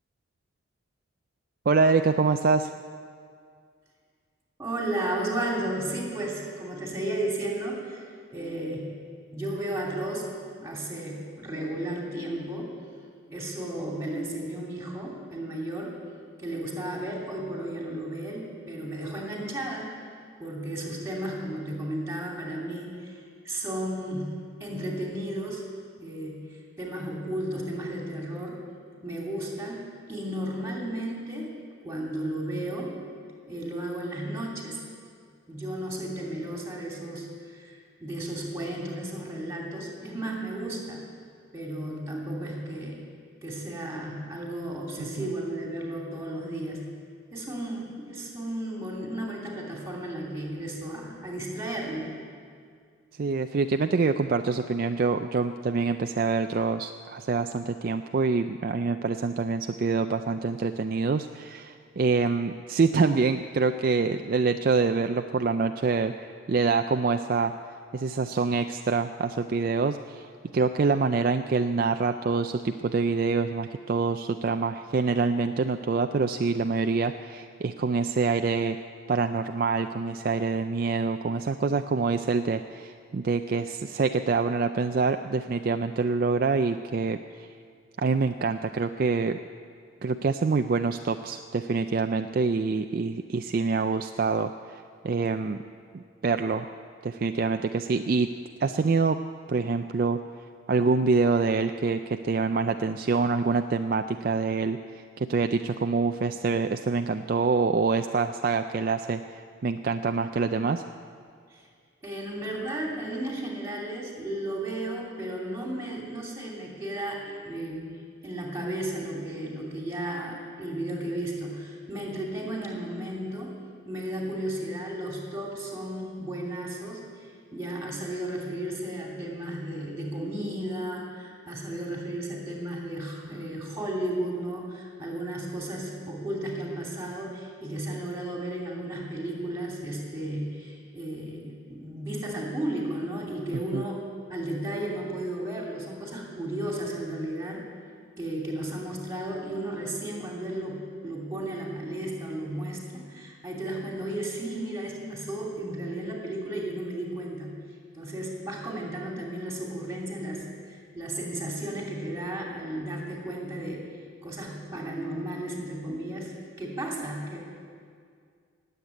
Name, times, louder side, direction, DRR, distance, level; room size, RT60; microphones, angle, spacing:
voice 1, 1.7-2.7 45.2-45.3 53.2-67.5 67.9-70.3 70.5-78.8 79.1-87.2 88.0-89.4 90.0-95.6 95.9-96.7 97.0-98.3 98.6-99.2 99.5-100.2 100.7-104.8 105.2-110.8 143.7-143.8, right 4 dB, 45° right, 7 dB, 0.4 m, -26 dB
voice 2, 4.6-8.9 9.3-10.3 10.6-12.7 13.3-16.0 16.4-19.9 20.4-23.2 23.4-24.3 24.6-25.6 26.0-28.6 29.0-29.8 30.1-31.5 31.8-32.9 33.5-34.8 35.5-41.0 41.5-43.0 43.4-46.8 47.3-52.1 111.5-111.6 112.0-117.9 118.2-123.5 123.9-144.0 144.3-147.7 148.2-157.5 157.9-163.8 164.2-167.4, right 1 dB, 15° right, -2 dB, 2.7 m, -34 dB
19.0 x 8.0 x 8.3 m, 2.1 s
head